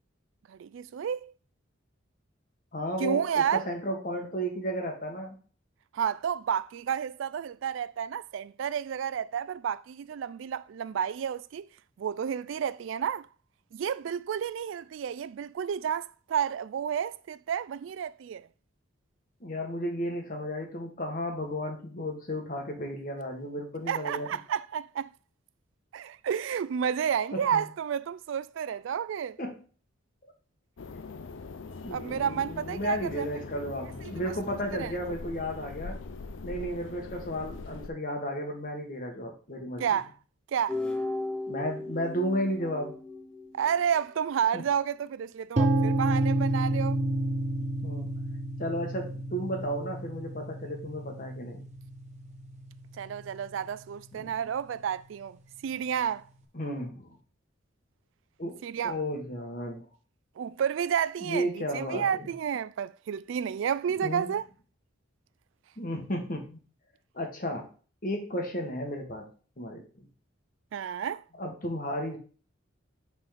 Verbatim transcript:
घड़ी की सुई? हाँ, वो क्यों उसका यार? सेंटर ऑफ पॉइंट तो एक ही जगह रहता है ना। हाँ तो बाकी का हिस्सा तो हिलता रहता है ना, सेंटर एक जगह रहता है, पर बाकी की जो लंबी लंबाई है उसकी, वो तो हिलती रहती है ना। ये बिल्कुल ही नहीं हिलती है, ये बिल्कुल ही जहाँ स्थिर वो है, स्थित है, वहीं रहती है। यार मुझे ये नहीं समझ आई, तुम कहाँ भगवान की गोद से उठा के पहेलियां ला रही हो, मेरे को नहीं समझ मजे आएंगे आज आई। तुम्हें, तुम सोचते रह जाओगे। अब मेरा मन पता है क्या मैं नहीं कर दे रहा है, रहा फिर इसका फिर से जवाब, तुम्हें मेरे को पता सोचते चल गया, रहना। मेरे को याद आ गया। नहीं नहीं, मेरे को इसका सवाल आंसर याद आ गया, पर मैं नहीं दे रहा जवाब, मेरी क्या? मर्जी। क्या? मैं मैं दूंगा ही नहीं जवाब। अरे अब तुम हार जाओगे तो फिर इसलिए तुम अब फिर बहाने बना रहे हो। हम्म, चलो अच्छा, तुम बताओ ना, फिर मुझे पता चले तुम्हें पता है कि नहीं। चलो चलो, ज्यादा सोचते ना रहो, बताती हूँ। सीढ़ियाँ। हम्म। ओ, सीढ़ियाँ ओ यार, ऊपर भी जाती हैं, ये क्या नीचे भी बात आती हैं, पर हिलती नहीं है अपनी जगह से। है। अच्छा, एक क्वेश्चन है मेरे पास तुम्हारे लिए। हाँ। अब तुम हारी,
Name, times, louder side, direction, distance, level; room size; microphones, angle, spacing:
voice 1, 0.5-1.3 3.0-3.6 5.9-11.7 12.0-13.3 13.7-18.5 23.9-25.1 25.9-29.4 31.9-33.3 34.0-34.4 34.7-34.9 39.8-40.1 40.5-40.8 43.5-47.0 53.0-55.4 55.6-56.3 58.6-59.0 60.4-64.4 70.7-71.2, right 8 dB, 70° right, 0.3 m, -31 dB
voice 2, 2.7-5.3 19.4-24.3 27.3-27.7 29.4-29.6 31.8-36.0 36.4-39.8 41.5-42.9 44.5-44.6 46.7-46.9 47.8-48.1 48.6-51.7 54.1-54.3 56.5-57.1 58.4-58.6 58.8-59.8 61.2-62.3 64.0-64.3 65.8-66.6 67.1-67.7 68.0-69.3 69.6-70.1 71.4-72.2, equal, 45° left, 1.6 m, -33 dB
sound 1, 30.8-37.9, left 4 dB, 65° left, 0.5 m, -42 dB
sound 2, 40.7-43.9, left 2 dB, 5° left, 0.6 m, -35 dB
sound 3, 45.6-53.4, right 1 dB, 35° right, 0.8 m, -30 dB
5.9 x 4.1 x 5.1 m
head